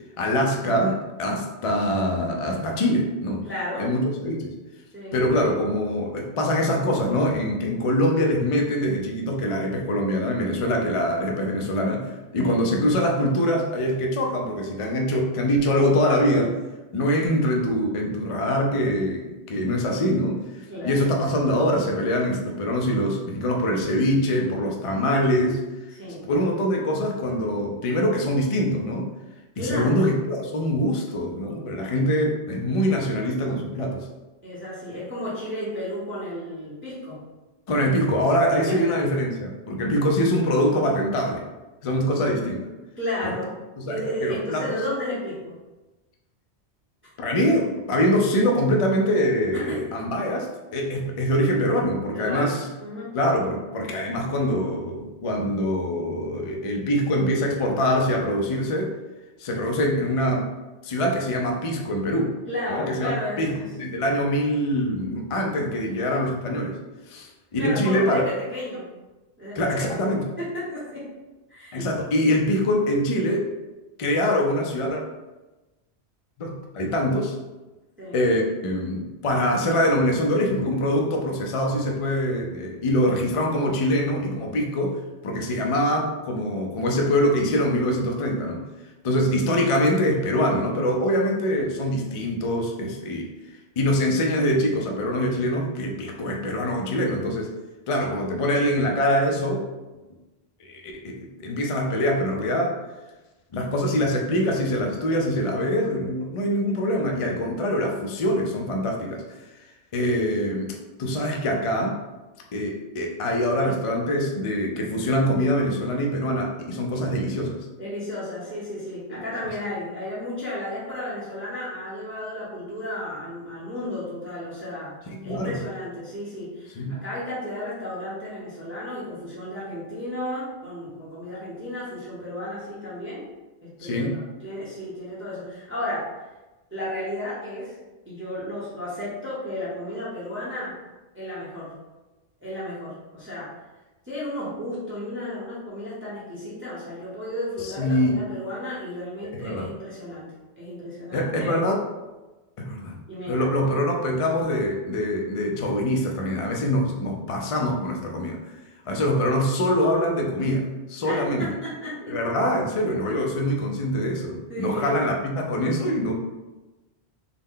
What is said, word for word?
Alaska hasta, hasta Chile, ¿no? Hay Claro, muchos países. Pero sí. claro, como pasan esas cosas, ¿no? En, en Colombia les meten desde chiquitos que la arepa es colombiana, en Venezuela que la arepa es venezolana. Y cuando se cruzan las culturas, ahí es que chocan, porque si te han hecho, te han dicho algo toda la vida, no entra en tu, en tu radar que, que no es así, ¿no? Y eso Claro, está pasando ahora, se pelean los peruanos y los mexicanos por el ceviche, por los tamales, por sí. un montón de cosas cuando, primero que son distintos, ¿no? Y segundo Claro, que claro, son gustos, ¿no? Pero la gente es muy nacionalista con sus platos. es así. Es como Chile y Perú con el pisco. Con el pisco, ahora ahí sí hay una diferencia, porque el pisco sí es un producto patentable, son cosas distintas. Porque Claro. tú sabes que Eh, los Entonces, ¿de platos, dónde es el pisco? para mí, habiendo sido completamente unbiased, es, es de origen peruano, porque Peruano. además, Ujú. claro, porque además cuando, cuando el pisco empieza a exportarse, a producirse, se produce en una ciudad que se llama Pisco en Perú, ¿no? Que Claro, se llama claro, Pisco, es, desde el año mil antes que llegaran los españoles. Y en claro, Chile, por un para... tequetequeño, desde Claro, pequeño. exactamente. Sí. Exacto. Y el pisco en Chile crearon una ciudad, no, hay tantos, Sí. eh, eh, para hacer la denominación de origen, porque un producto procesado así se puede, eh, y lo registraron como chileno y como pisco, porque se llamaba como, como ese pueblo que hicieron en mil novecientos treinta, ¿no? Entonces, históricamente es peruano, ¿no? Pero obviamente son distintos, este, y nos enseñan desde chicos a peruanos y a chilenos que el pisco es peruano o chileno. Entonces, claro, cuando te pone alguien en la cara eso, eh, eh, empiezan las peleas, pero en realidad las cosas si las explicas, si se las estudias, si se las ves, no no hay ningún problema. Y al contrario, las fusiones son fantásticas. Eh, tú sabes que acá eh, eh, hay ahora restaurantes de, que fusionan comida venezolana y peruana y son cosas deliciosas. Deliciosa, sí, sí, sí. Acá también hay, hay mucha, la diáspora venezolana ha llevado la cultura al, al mundo total, o sea, Sí, es claro. impresionante, sí, sí. Sí. Acá hay cantidad de restaurantes venezolanos y con fusión de argentino, con, con comida argentina, fusión peruana, sí, también. Este, Sí. tiene, sí, tiene todo eso. Ahora, la realidad es, y yo los- lo acepto, que la comida peruana es la mejor, es la mejor. O sea, tienen unos gustos y una- unas comidas tan exquisitas. O sea, yo he podido disfrutar de la comida Sí, peruana y es realmente es verdad. impresionante. Es Es, es impresionante. verdad, es verdad. Pero Dime, lo- los peruanos pecamos de, de, de chauvinistas también. A veces nos, nos pasamos con nuestra comida. A veces los peruanos solo hablan de comida, solamente. De verdad, en serio, no, yo soy muy consciente de eso. Nos jalan sí, la pista con eso y no.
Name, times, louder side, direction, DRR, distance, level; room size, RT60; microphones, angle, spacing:
voice 1, 0.2-3.4 3.8-4.5 5.1-16.5 16.9-20.4 20.8-25.6 26.3-29.1 29.6-34.1 37.7-41.4 41.8-42.6 43.2-43.3 43.9-44.8 47.2-52.6 53.1-58.9 59.4-60.5 60.8-62.3 62.7-63.5 63.8-66.7 67.1-68.2 69.6-70.2 71.7-73.5 74.0-75.0 76.4-77.4 78.1-85.0 85.2-88.6 89.0-93.2 93.8-97.5 97.9-99.6 100.6-102.7 103.5-109.2 109.9-110.7 111.0-112.0 112.5-117.6 119.1-119.2 125.1-125.6 126.8-126.9 133.8-134.2 147.6-148.2 149.3-149.7 151.1-151.8 152.6-153.0 153.3-158.4 158.8-161.5 162.1-166.1, equal, 50° left, 1 dB, 0.4 m, -24 dB
voice 2, 3.4-3.9 4.9-5.2 12.3-12.6 20.7-21.1 25.9-26.3 29.5-30.0 34.4-37.2 38.5-39.0 43.0-43.5 43.8-45.6 49.5-50.0 52.1-53.2 62.5-63.7 67.6-68.9 69.4-70.0 70.4-71.1 71.5-72.2 78.0-78.2 117.8-124.9 125.2-133.3 133.6-136.1 136.7-137.8 138.1-140.7 141.1-141.7 142.4-143.5 144.0-150.2 150.6-151.6 153.1-153.5 161.0-162.4 162.8-163.6 164.5-165.0, left 1 dB, 10° right, -9 dB, 0.8 m, -33 dB
3.8 x 2.2 x 3.6 m, 1.1 s
omnidirectional pair, 1.2 m